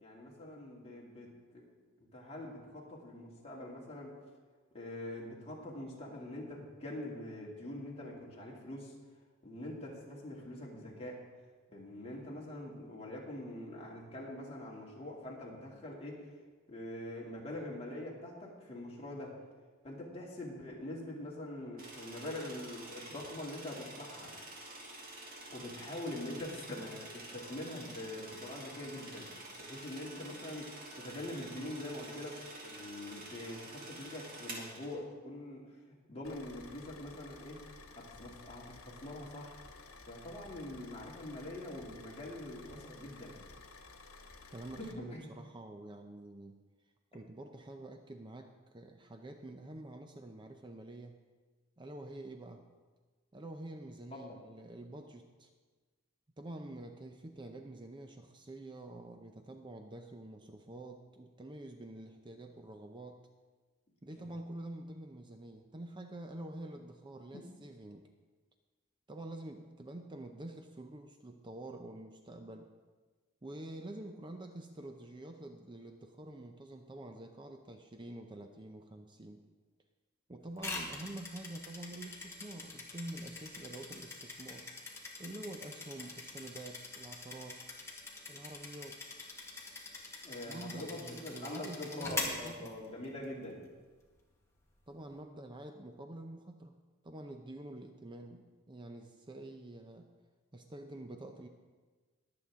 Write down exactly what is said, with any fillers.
يعني مثلا ب... بت... انت هل بتخطط للمستقبل مثلا؟ آه، بتخطط للمستقبل ان انت تتجنب ديون، ان انت ما يكونش عليك فلوس، ان انت تستثمر فلوسك بذكاء، ان انت مثلا وليكن هنتكلم مثلا عن مشروع، فانت بتدخل ايه آه، المبالغ الماليه بتاعتك في المشروع ده، فانت بتحسب نسبه مثلا المبالغ الضخمه اللي انت هتدفعها، وبتحاول ان انت تستثمر- تستثمرها ب- بطريقه ذكيه جدا، بحيث ان انت مثلا تتجنب الديون زي ما قلت لك، تحط فلوسك في المشروع، تكون ضامن ان فلوسك مثلا ايه هتستث- هتستثمرها صح. فطبعا المعرفه الماليه والمجال واسع جدا. كلامك حلو بصراحة، ويعني كنت برضه حابب أكد معاك حاجات من أهم عناصر المعرفة المالية، ألا وهي إيه بقى؟ ألا وهي الميزانية، ال- اتفضل. البادجت. طبعا كيفية إعداد ميزانية شخصية لتتبع الدخل والمصروفات والتميز بين الاحتياجات والرغبات، دي طبعا كل ده من ضمن الميزانية. تاني حاجة ألا وهي الادخار، اللي هي السيفنج. طبعا لازم تبقى أنت مدخر فلوس للطوارئ والمستقبل، ولازم يكون عندك استراتيجيات لل- للادخار المنتظم، طبعا زي قاعدة عشرين وتلاتين وخمسين. وطبعا أهم حاجة طبعا الاستثمار، الفهم الأساسي لأدوات الاستثمار، اللي هو الأسهم، السندات، العقارات، العربيات، آه، مبدأ حضرتك فكرة عندك العائد مقابل المخاطرة. خطة جميلة جدا. طبعا مبدأ العائد مقابل المخاطرة، طبعا الديون والائتمان. يعني ازاي آه، استخدم بطاقة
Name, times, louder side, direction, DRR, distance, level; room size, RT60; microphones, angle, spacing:
voice 1, 0.0-1.6 2.1-4.1 4.7-8.9 9.4-11.2 11.7-16.2 16.7-19.3 19.8-24.3 25.5-32.4 32.6-35.6 36.1-37.6 37.9-39.6 40.1-43.4 44.8-45.3 54.1-54.4 64.2-64.3 67.3-67.4 90.2-93.6, left 1 dB, 30° left, -4 dB, 2.6 m, -44 dB
sound 1, 21.8-35.0, right 2 dB, 45° right, 2.3 m, -48 dB
Car / Idling, 36.2-44.9, left 3 dB, 90° left, 1.2 m, -54 dB
voice 2, 44.5-46.6 47.1-51.2 51.8-52.7 53.3-55.5 56.4-63.3 64.0-68.1 69.1-72.7 73.4-79.4 80.3-84.7 85.2-87.8 88.3-89.1 90.5-92.8 94.9-96.7 97.0-100.1 100.5-101.5, right 1 dB, 20° right, 5 dB, 0.6 m, -47 dB
sound 2, 80.6-93.2, left 3 dB, 15° left, 1.7 m, -44 dB
21.5 x 7.8 x 3.7 m, 1.4 s
head